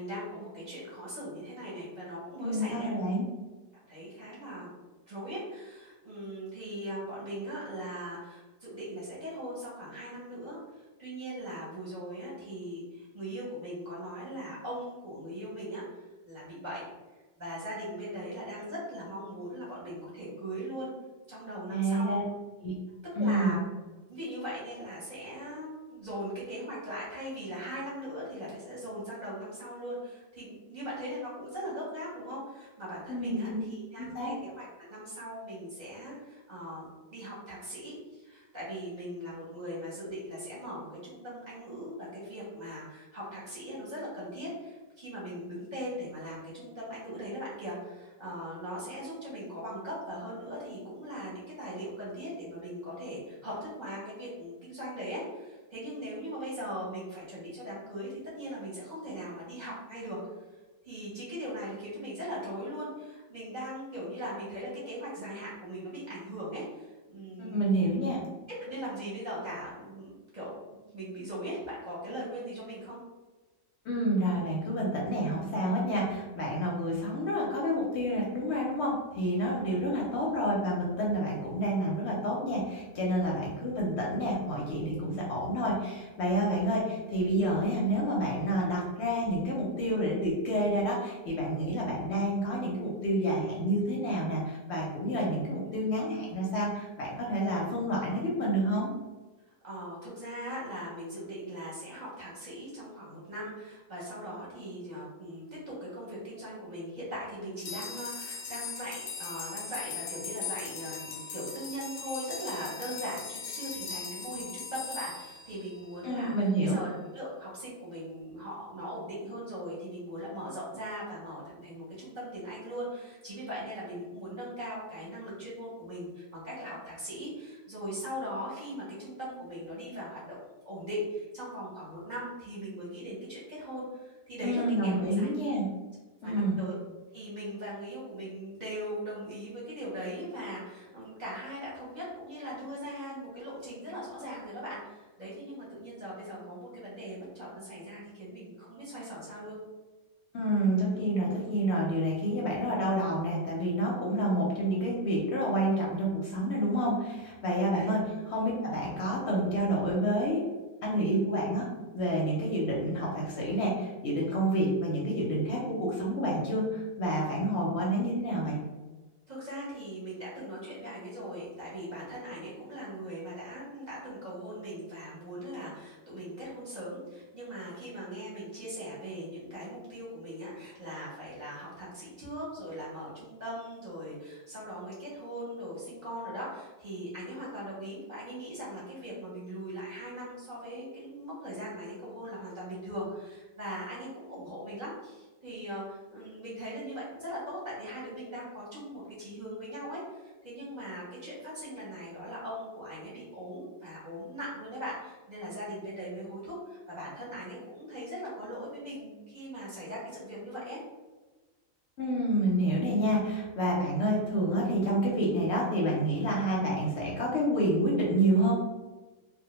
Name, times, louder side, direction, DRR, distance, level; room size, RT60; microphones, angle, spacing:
voice 1, 0.0-2.9 3.9-4.7 5.1-16.9 17.4-20.9 21.3-22.1 23.2-23.6 24.1-36.8 37.1-60.2 60.5-67.7 68.6-70.5 70.9-73.0 79.5-79.7 99.6-130.4 130.7-135.3 136.2-136.8 137.1-149.6 157.5-157.9 169.3-210.8, equal, 40° right, -8 dB, 0.8 m, -40 dB
voice 2, 2.4-3.3 21.7-22.2 22.6-22.7 23.2-23.6 33.1-33.6 34.0-34.3 67.4-68.2 73.9-98.9 116.0-116.8 134.4-135.7 136.2-136.6 150.3-160.4 160.8-161.7 161.9-168.6 212.0-218.5, right 1 dB, 65° left, -3 dB, 0.8 m, -29 dB
sound 1, 107.6-116.1, left 5 dB, 90° left, 1.0 m, -40 dB
2.1 x 2.1 x 2.9 m, 1.2 s
omnidirectional pair, 1.4 m